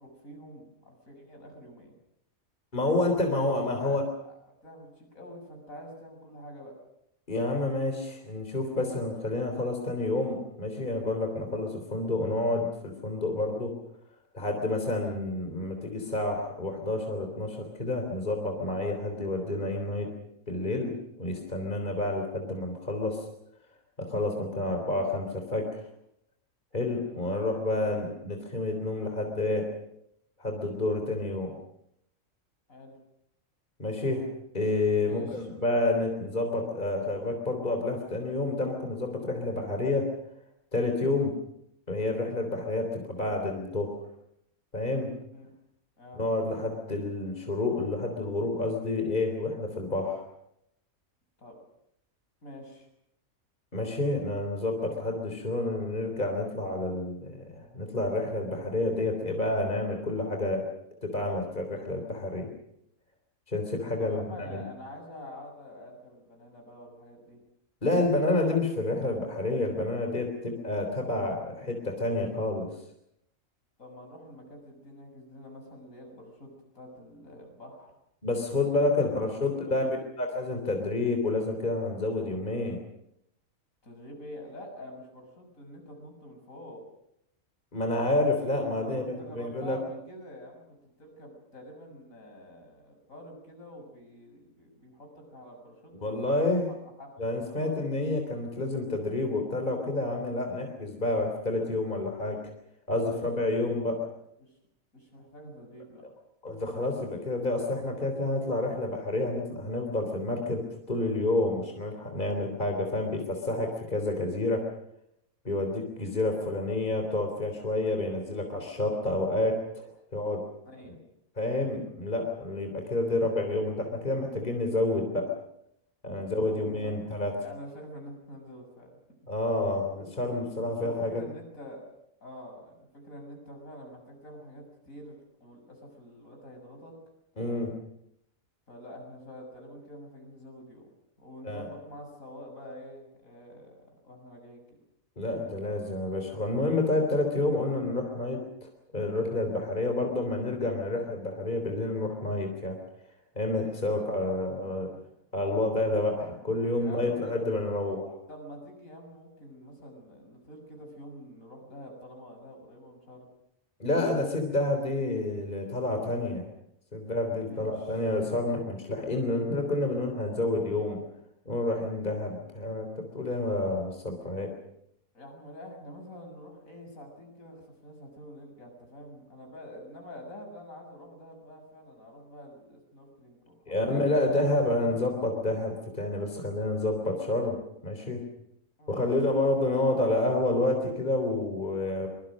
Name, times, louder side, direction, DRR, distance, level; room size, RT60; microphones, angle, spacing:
voice 1, 0.0-1.9 2.8-6.8 26.9-27.2 27.8-28.0 32.7-33.0 35.0-35.5 45.3-45.5 46.0-46.2 51.4-51.6 52.4-52.9 64.0-67.4 73.8-77.9 78.9-79.9 83.8-86.8 88.8-97.8 103.0-103.6 104.4-104.6 104.9-106.1 120.6-121.0 121.5-121.8 126.4-128.9 129.2-129.3 130.6-131.8 132.2-136.9 137.3-137.7 138.7-140.9 141.2-144.8 154.9-155.0 156.7-157.4 158.3-163.3 167.4-168.1 175.1-184.1 188.8-189.0, left 1 dB, 75° left, 3 dB, 7.4 m, -47 dB
voice 2, 2.7-4.0 7.3-13.7 14.3-20.1 20.5-23.3 24.0-25.7 26.7-29.7 30.4-31.5 33.8-34.3 34.5-40.1 40.7-41.3 41.9-44.0 44.7-45.1 46.1-50.2 53.7-60.7 61.0-62.5 63.5-64.6 67.8-72.7 78.2-82.8 87.7-89.8 96.0-96.7 97.2-102.4 102.9-104.1 106.4-114.7 115.4-120.4 121.4-125.3 126.0-127.3 129.3-131.2 137.4-137.7 141.4-141.7 145.2-152.8 153.4-154.9 155.3-158.2 163.8-166.5 166.9-171.0 171.5-174.5 183.7-188.2 188.9-192.1, left 2 dB, 35° left, 4 dB, 3.7 m, -29 dB
25.0 x 23.0 x 6.5 m, 0.78 s
omnidirectional pair, 1.4 m